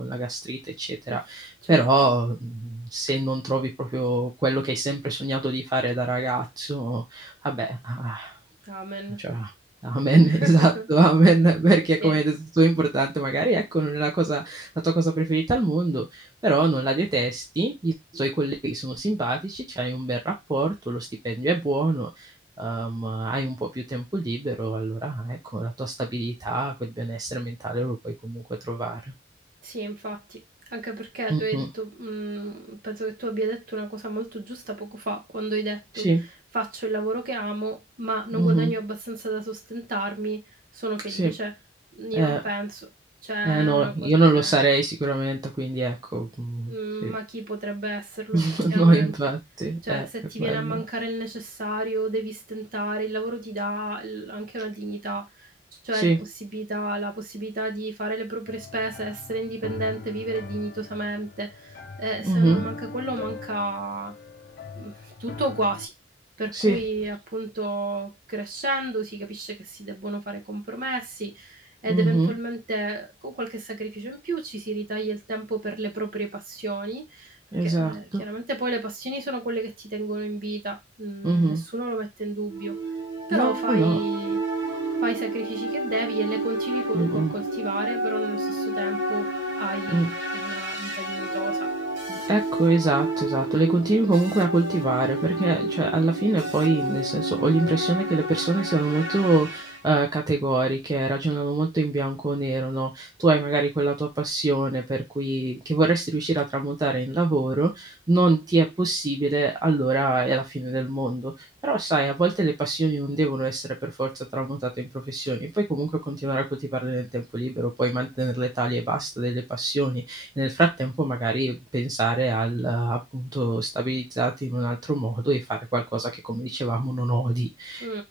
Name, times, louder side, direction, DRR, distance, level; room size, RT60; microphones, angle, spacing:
voice 1, 0.0-8.4 9.2-9.5 9.8-22.3 22.6-29.0 31.3-31.7 36.0-36.2 38.3-38.7 41.1-41.3 42.2-42.4 43.4-46.7 47.0-47.1 48.3-50.1 50.4-50.7 55.9-56.2 62.2-62.7 66.5-66.8 71.9-72.3 77.5-78.2 81.2-81.6 83.3-84.0 86.9-87.3 89.9-90.1 92.1-128.0, right 2 dB, 20° right, 2 dB, 0.5 m, -24 dB
voice 2, 8.7-9.2 10.2-10.8 12.0-12.2 29.6-30.4 30.7-36.1 36.5-40.4 40.7-41.5 41.9-42.9 43.2-43.9 44.3-44.6 46.7-48.4 48.7-49.1 49.8-55.5 55.8-56.1 56.4-64.1 64.8-65.9 66.4-82.7 83.3-84.4 85.0-89.3 89.6-90.1 90.3-91.7 92.1-92.3 127.8-128.0, right 2 dB, 55° right, 3 dB, 1.0 m, -31 dB
sound 1, 58.5-65.9, left 3 dB, 60° left, 0.5 m, -40 dB
sound 2, 82.5-99.8, right 2 dB, 90° right, 1.5 m, -30 dB
3.3 x 3.0 x 2.8 m, 0.19 s
head